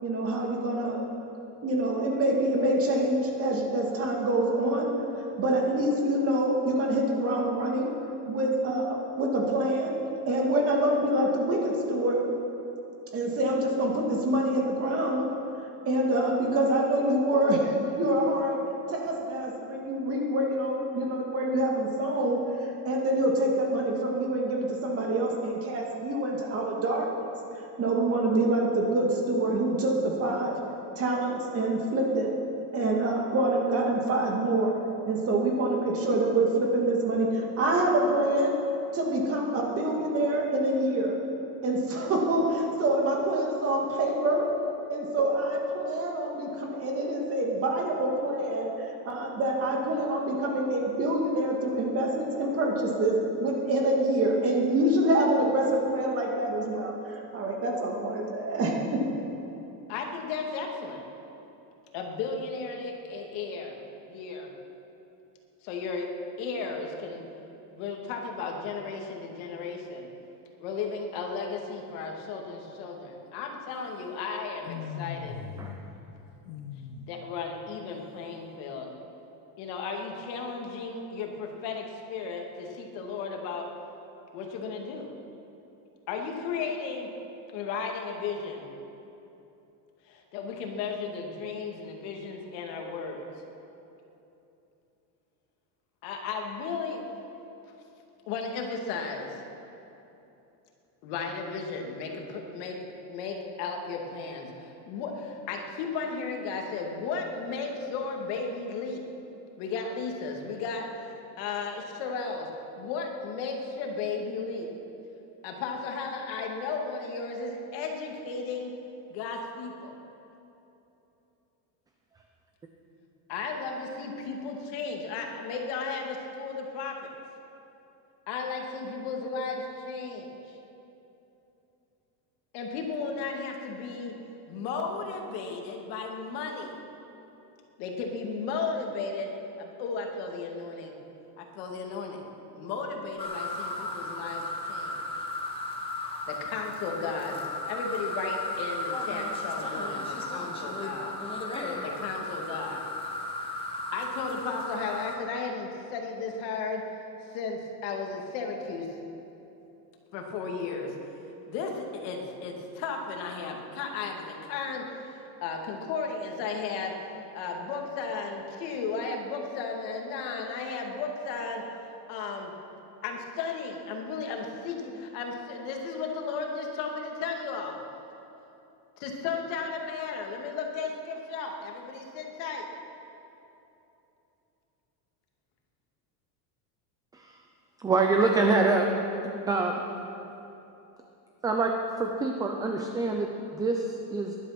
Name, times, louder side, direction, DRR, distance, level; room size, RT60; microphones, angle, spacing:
voice 1, 0.0-1.0 1.6-5.0 5.4-7.9 8.3-10.0 10.3-12.2 13.1-15.3 15.9-18.6 18.9-22.4 22.8-27.1 27.8-30.5 31.0-32.3 32.7-34.8 35.1-38.5 38.9-41.2 41.6-44.5 44.9-48.7 49.1-59.1, right 1 dB, 30° right, 0 dB, 2.3 m, -26 dB
voice 2, 59.9-61.0 61.9-63.8 64.1-64.5 65.6-66.1 66.4-67.2 67.7-70.1 70.6-75.4 77.1-78.9 79.6-83.7 84.3-85.1 86.1-87.1 87.5-88.7 90.1-93.2 96.0-97.0 98.3-99.4 101.0-102.8 103.0-109.0 109.6-112.5 112.8-114.7 115.4-118.7 119.1-120.0 123.3-127.1 128.3-130.5 132.5-134.1 134.5-136.7 137.8-141.0 141.4-142.2 142.5-145.0 146.3-151.2 151.8-152.8 153.9-156.8 157.3-158.9 160.1-160.9 161.5-172.5 173.0-177.8 179.0-182.7, left 4 dB, 55° left, 2 dB, 2.4 m, -34 dB
sound 1, 74.7-75.8 76.1-77.1, left 7 dB, 80° left, 1.6 m, -39 dB
sound 2, 143.2-155.2, left 2 dB, 10° left, 1.5 m, -35 dB
voice 3, 187.8-188.9 189.5-189.8 191.4-191.7 192.0-194.4, right 3 dB, 10° right, 2 dB, 0.4 m, -25 dB
20.5 x 11.5 x 6.0 m, 3.0 s
cardioid pair, 155°, 49 cm